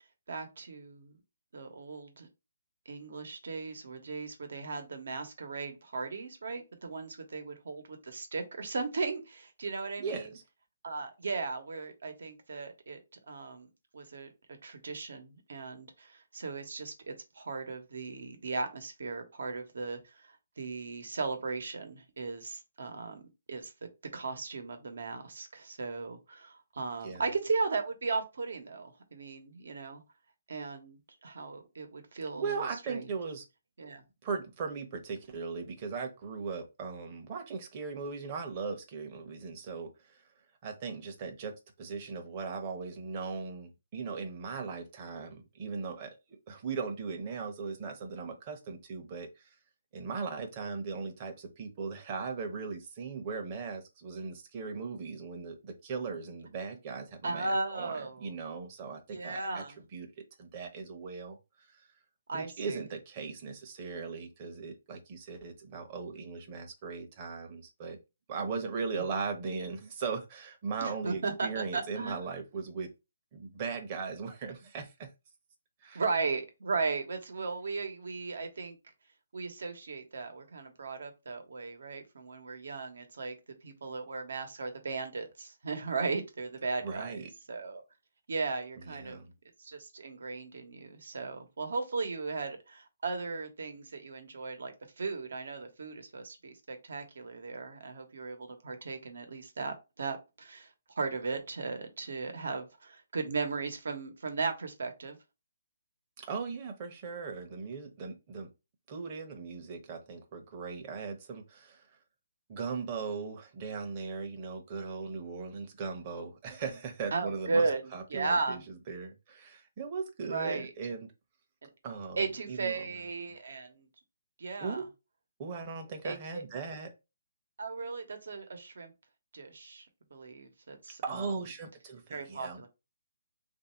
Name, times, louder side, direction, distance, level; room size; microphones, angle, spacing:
voice 1, 0.3-1.2 1.5-2.3 2.9-10.4 10.8-13.0 13.3-13.7 13.9-14.3 14.6-23.2 23.5-23.7 24.1-30.0 30.5-33.1 33.8-34.0 57.2-58.3 59.1-59.8 62.3-62.8 68.9-69.0 70.8-72.2 75.9-78.8 79.3-83.3 83.6-87.2 87.5-87.8 88.3-89.2 89.6-105.2 117.1-118.6 120.3-120.7 121.6-121.7 122.2-123.9 124.4-124.8 126.0-126.4 127.6-128.9 129.3-129.9 130.1-131.3 132.1-132.7, right 4 dB, 70° right, 1.1 m, -36 dB
voice 2, 10.0-10.4 27.0-27.2 32.4-33.4 34.2-40.2 40.6-49.5 49.9-59.6 59.9-60.1 60.4-61.4 61.7-61.8 62.3-68.0 68.3-72.9 73.3-75.1 75.8-76.0 86.8-87.3 88.8-89.3 106.2-108.5 108.9-111.9 112.5-121.1 121.8-122.8 124.6-124.8 125.4-126.9 131.0-132.6, right 5 dB, 30° right, 0.9 m, -38 dB
3.2 x 2.7 x 4.4 m
hypercardioid pair, 165°, 0 cm